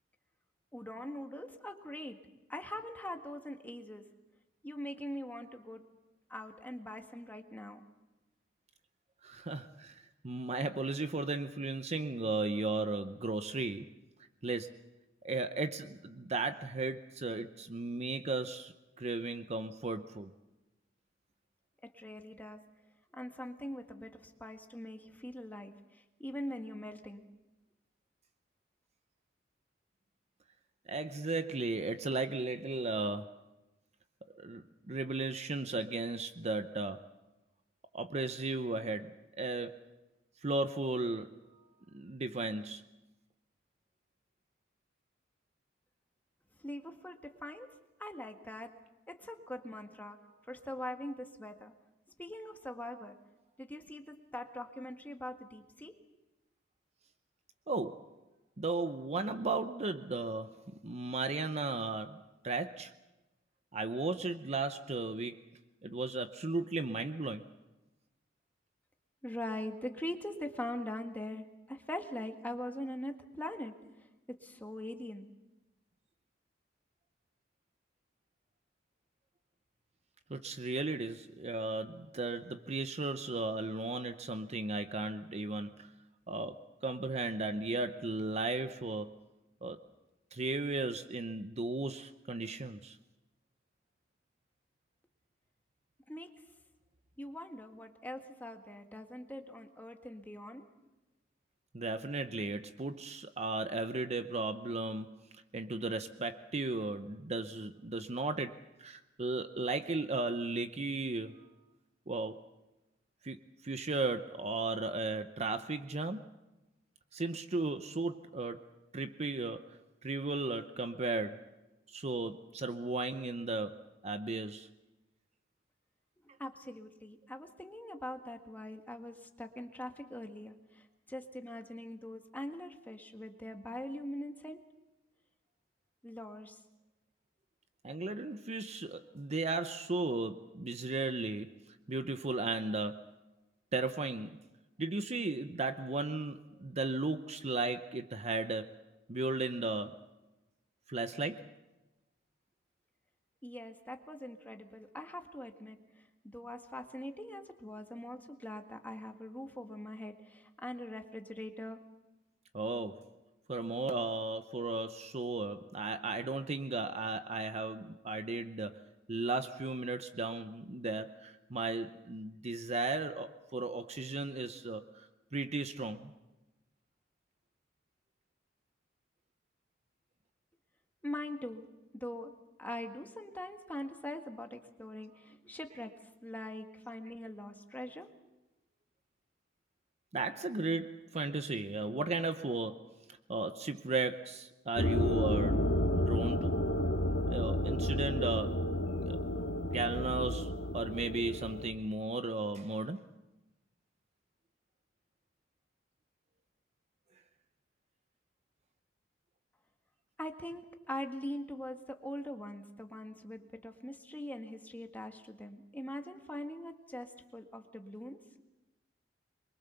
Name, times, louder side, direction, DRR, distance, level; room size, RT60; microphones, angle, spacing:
voice 1, 0.7-2.2 2.5-4.0 4.6-5.8 6.3-7.8 21.8-22.6 23.1-27.2 46.6-47.7 48.0-48.7 49.1-50.2 50.5-51.7 52.2-53.2 53.6-56.0 69.2-74.1 74.4-75.3 96.1-96.3 97.2-100.7 126.4-134.6 136.0-136.6 153.4-155.8 156.3-161.8 181.0-181.7 181.9-182.3 182.6-185.9 186.2-188.1 210.2-218.2, left 1 dB, 10° left, 4 dB, 1.7 m, -43 dB
voice 2, 9.2-13.9 14.4-14.7 15.2-20.3 30.9-33.4 34.4-37.0 37.9-39.8 40.4-41.4 41.9-42.8 57.7-58.1 58.6-62.9 63.7-65.4 65.8-67.4 80.3-85.9 86.3-89.1 89.6-89.8 90.3-93.0 101.7-105.2 105.5-111.4 112.1-112.4 113.2-116.3 117.1-118.6 118.9-121.4 121.9-124.7 137.8-143.1 143.7-144.4 144.8-148.8 149.1-150.0 150.9-151.5 162.5-163.1 163.5-168.8 169.1-176.1 190.1-192.9 193.3-195.7 195.9-196.6 197.3-199.2 199.7-203.0, right 3 dB, 35° right, 10 dB, 0.8 m, -35 dB
sound 1, 194.8-201.7, left 1 dB, 70° left, 2.1 m, -32 dB
25.0 x 23.0 x 6.9 m, 1.0 s
head